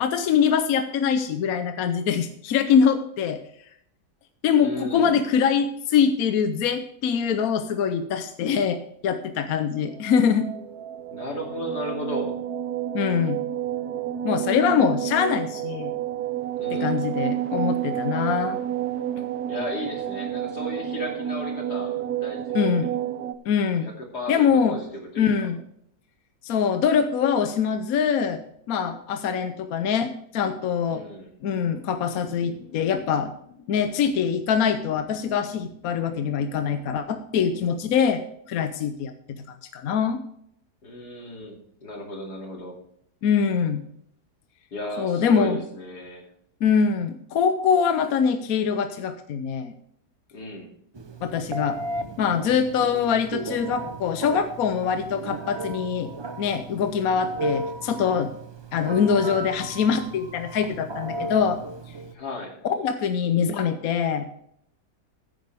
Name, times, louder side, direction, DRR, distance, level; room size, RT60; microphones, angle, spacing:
voice 1, 0.0-3.4 4.4-8.8 9.0-10.5 12.9-13.4 14.2-16.0 16.7-18.6 22.5-22.9 23.5-23.9 24.3-24.8 25.2-25.6 26.4-28.4 28.7-31.1 31.4-33.3 33.7-38.2 38.5-39.1 39.7-40.2 43.2-43.8 45.0-45.6 46.6-49.7 51.2-51.8 52.2-56.1 56.4-58.3 58.7-61.6 62.8-64.3, left 7 dB, 65° left, 8 dB, 1.2 m, -23 dB
voice 2, 4.6-5.2 11.1-12.4 16.6-17.0 19.5-22.6 22.9-23.2 23.7-25.3 30.9-31.3 40.8-42.8 44.7-46.3 50.3-50.7 62.1-62.5, left 1 dB, 85° left, 0 dB, 3.2 m, -35 dB
sound 1, 9.9-23.3, right 10 dB, 75° right, 1.2 m, -30 dB
Telephone, 50.9-62.1, right 2 dB, 40° right, 0.4 m, -35 dB
14.5 x 9.1 x 3.4 m, 0.70 s
omnidirectional pair, 1.7 m